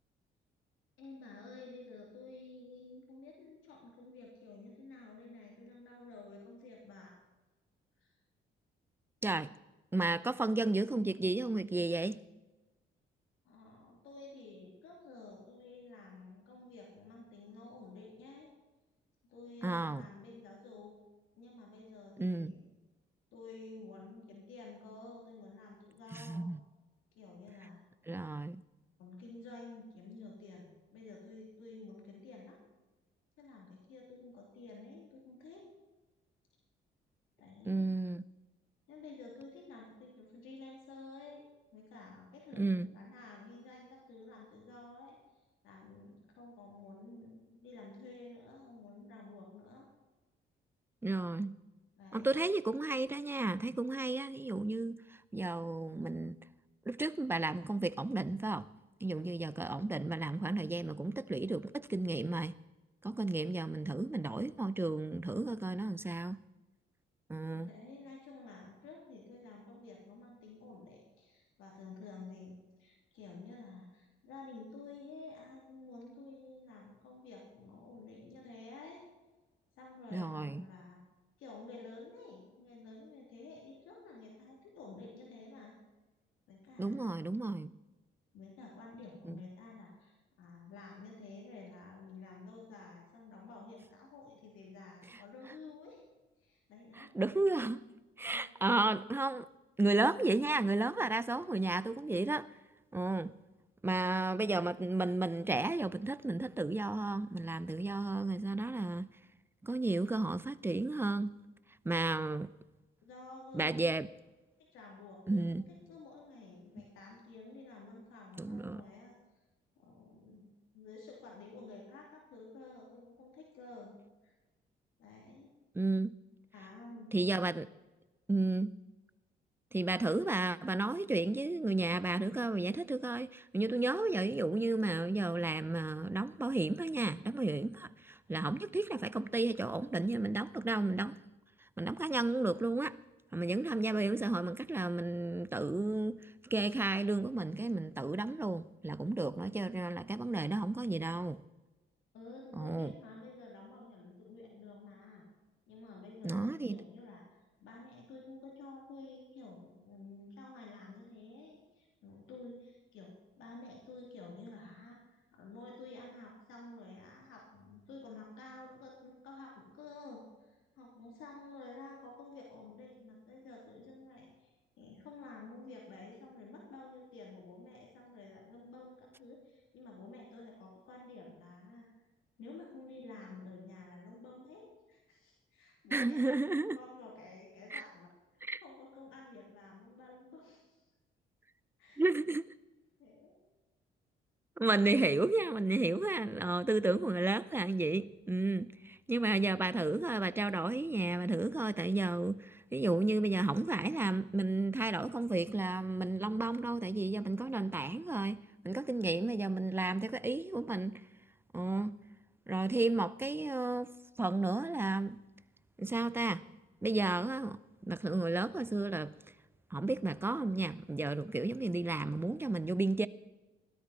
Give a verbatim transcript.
Em bà ơi, bây giờ tôi không biết chọn công việc kiểu như thế nào đây này, tôi đang đau đầu về công việc bà. Trời, mà có phân vân giữa công việc gì với công việc gì vậy? Ờ, tôi thì trước giờ tôi làm công việc mang tính nó ổn định nhé. Tôi ờ, Ờ, làm bên giáo dục, nhưng mà bây giờ ừ, thì tôi muốn kiếm tiền cơ, tôi muốn làm tự do, kiểu như là rồi, muốn kinh doanh kiếm nhiều tiền. Bây giờ tôi tôi muốn kiếm tiền lắm, chứ làm cái kia tôi không có tiền ấy, tôi không thích. Đấy. ừ, Nhưng bây giờ tôi thích làm fre- freelancer ấy, với cả kết hợp ừ, bán hàng, kinh doanh các thứ làm tự do ấy. Làm không có muốn đi làm thuê nữa, không muốn ràng buộc nữa. rồi. Ờ, tôi Đấy. thấy gì cũng hay đó nha, thấy cũng hay á. Ví dụ như giờ mình lúc trước bà làm công việc ổn định phải không? Ví dụ như giờ có ổn định mà làm khoảng thời gian mà cũng tích lũy được ít kinh nghiệm rồi. Có kinh nghiệm giờ mình thử mình đổi môi trường thử coi coi nó làm sao. Ừ, Đấy, nói chung là trước thì tôi làm công việc nó mang tính ổn định, và thường thường thì kiểu như là gia đình tôi ấy, ai cũng muốn tôi làm công việc nó ổn định như thế ấy. Xong rồi rồi, còn là kiểu người lớn ấy, người lớn, người thế hệ đi trước là người ta hay thích ổn định như thế mà. với đúng cả rồi, đúng rồi. với cả quan điểm của Ừ, người ta là à, làm như thế rồi là mình làm lâu dài, xong đóng bảo hiểm xã hội thì về già sẽ có lương hưu ấy. Đấy đấy. đúng rồi. Ờ, không, người lớn vậy nha, người lớn là đa số người nhà tôi cũng vậy đó. Ừ. Mà bây giờ mà mình mình trẻ giờ mình thích mình thích tự do hơn, mình làm tự do hơn rồi sau đó là có nhiều cơ hội phát triển hơn. Mà Do do bà tôi thích về thích ràng buộc, tôi không thích cứ mỗi ngày ngày tám tiếng đi làm văn phòng, đúng xong rồi. rồi á, ờ, dưới sự quản lý của người khác các thứ cơ, tôi cũng không thích cơ. Đấy. Ừ. À, Thì giờ bà ừ. Thì bà thử bà bà nói chuyện với người nhà bà thử coi, bà giải thích thử coi. Như tôi nhớ giờ ví dụ như mà giờ làm mà đóng bảo hiểm đó nha, đóng bảo hiểm á, là không nhất thiết là phải công ty hay chỗ ổn định như mình đóng được đâu, mình đóng mình đóng cá nhân cũng được luôn á. Mà mình vẫn tham gia bảo hiểm xã hội bằng cách là mình tự kê khai lương của mình cái mình tự đóng luôn là cũng được nữa, cho nên là cái vấn đề đó không có gì đâu. ừ tôi Ồ, biết mà, bây giờ đóng bảo hiểm tự nguyện được mà. Nhưng mà bây giờ nó thì kiểu như là ba mẹ tôi không có cho tôi kiểu ừ, ra ngoài làm như thế ấy. Ừ, tôi kiểu ba mẹ tôi kiểu như là hả, nuôi tôi ăn học, xong rồi hả, học tôi còn học cao nữa cơ, cao học nữa cơ. Học xong rồi ra có công việc ổn định, mà bây giờ tự dưng lại ừ, không làm công việc đấy, xong rồi mất bao nhiêu tiền của bố mẹ, xong rồi lại bâng bâng các thứ. Nhưng mà bố mẹ tôi lại có cái quan điểm là nếu mà không đi làm ở nhà là lông bông hết. Bố mẹ tôi dạy con vào cái cái dạng là không có công ăn việc làm, lông ba lông bông. Thế. mình thì hiểu nha, mình thì hiểu ha, ờ, tư tưởng của người lớn là như vậy. Ừ. Nhưng mà giờ bà thử coi, bà trao đổi với nhà bà thử coi, tại giờ ví dụ như bây giờ không phải là mình thay đổi công việc là mình lông bông đâu, tại vì giờ mình có nền tảng rồi, mình có kinh nghiệm, bây giờ mình làm theo cái ý của mình. ờ. Rồi thêm một cái ờ, phần nữa là sao ta, bây giờ á, đặc sự người lớn hồi xưa là không biết bà có không nha, giờ được kiểu giống như đi làm mà muốn cho mình vô biên chế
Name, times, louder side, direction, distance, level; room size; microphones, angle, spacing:
voice 1, 1.0-7.2 8.0-8.2 13.4-18.5 19.3-21.0 21.4-22.7 23.3-26.4 27.1-27.8 29.0-32.6 33.4-35.6 37.4-37.8 38.9-41.4 41.7-45.2 45.6-49.9 52.0-52.4 59.1-59.2 67.5-72.5 72.8-79.0 79.8-81.0 81.4-85.7 86.5-87.0 88.3-96.0 96.4-97.1 98.3-98.4 113.0-113.7 114.7-119.4 119.8-124.0 124.2-124.3 125.0-125.5 126.5-127.1 152.1-155.3 155.7-181.9 182.4-186.2 186.8-188.1 188.6-190.9 191.8-192.2 193.0-193.4 194.7-194.9, left 3 dB, 90° left, 2.8 m, -52 dB
voice 2, 9.2-9.5 9.9-12.2 19.6-20.0 22.2-22.5 26.1-26.6 28.1-28.6 37.7-38.2 42.6-42.9 51.0-51.6 52.1-55.0 55.3-56.4 56.9-58.7 59.0-62.6 63.0-66.4 67.3-67.7 80.1-80.7 86.8-87.7 89.3-89.4 97.0-97.8 98.2-99.5 99.8-102.5 102.9-103.4 103.8-109.1 109.6-111.4 111.8-112.5 113.5-114.1 115.3-115.7 118.4-118.8 125.7-126.1 127.1-127.7 128.3-128.8 129.7-141.2 141.8-143.0 143.3-151.4 152.5-152.9 156.2-156.8 185.9-186.8 187.7-187.8 188.4-188.6 192.0-192.4 194.6-211.0 211.5-212.0 212.5-213.9 214.2-215.2 215.8-216.4 216.8-219.2 219.7-223.1, right 2 dB, 10° right, 0.5 m, -33 dB
16.5 x 13.0 x 4.2 m
cardioid pair, 90°, 20 cm